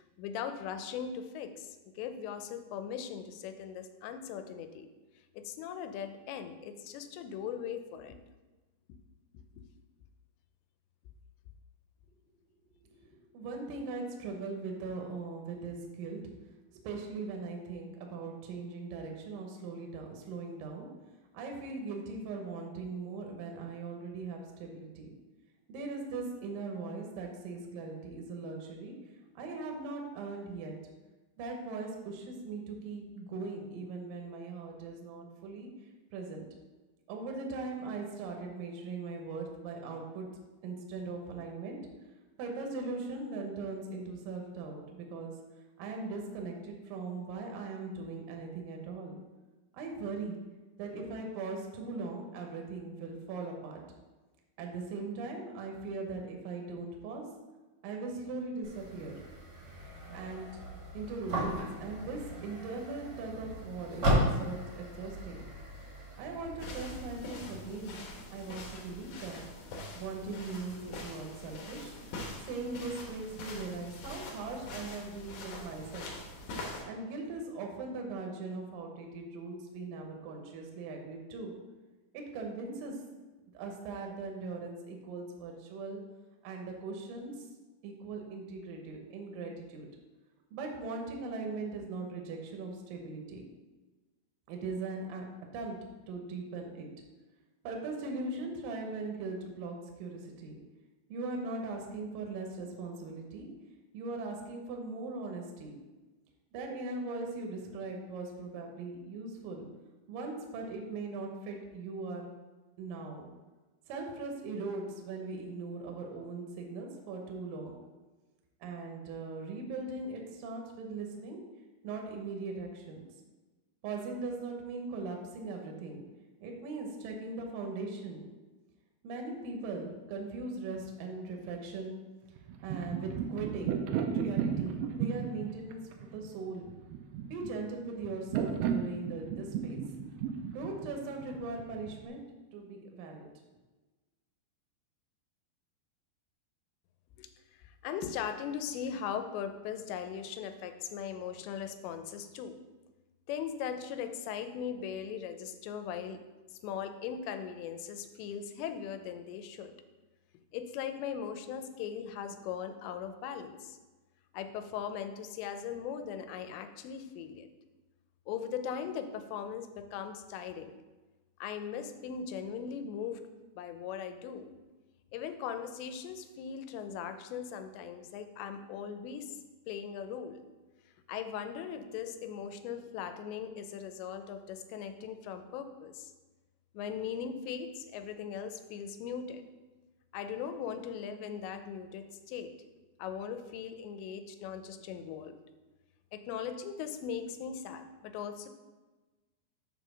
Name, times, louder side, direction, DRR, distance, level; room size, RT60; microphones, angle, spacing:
voice 1, 0.0-4.9 5.3-8.2 147.2-147.3 147.6-152.6 153.3-156.2 156.6-159.7 160.5-163.8 164.3-167.5 168.3-170.8 171.4-173.2 173.6-174.5 175.1-179.4 179.7-180.4 181.1-186.1 186.7-189.4 190.1-192.5 193.0-195.4 196.1-198.5, left 8 dB, 85° left, 9 dB, 2.8 m, -39 dB
voice 2, 12.8-16.2 16.7-20.9 21.3-25.1 25.7-28.9 29.4-30.7 31.4-35.7 36.1-36.5 37.1-40.3 40.6-41.8 42.4-45.3 45.8-49.2 49.7-50.4 50.8-53.8 54.6-57.2 57.8-59.2 60.1-60.6 60.9-65.4 66.2-69.4 70.0-71.9 72.4-76.1 76.8-81.5 82.1-83.0 83.5-86.0 86.4-87.5 87.8-89.9 90.5-93.4 94.5-95.3 95.5-95.8 96.1-96.9 97.6-100.6 101.1-103.5 103.9-105.7 106.5-109.7 110.1-112.3 112.8-113.3 113.9-117.8 118.6-121.4 121.8-123.0 123.8-126.0 126.4-128.2 129.0-132.0 132.6-136.7 137.2-139.8 140.5-142.2 142.5-143.3, right 3 dB, 70° right, 2 dB, 2.2 m, -40 dB
sound 1, 58.6-67.2, equal, 55° right, 1.2 m, -35 dB
sound 2, 66.6-76.8, left 2 dB, 65° left, 2.4 m, -44 dB
sound 3, 132.4-142.1, right 8 dB, 90° right, 2.2 m, -34 dB
7.3 x 3.7 x 6.1 m, 1.2 s
omnidirectional pair, 5.0 m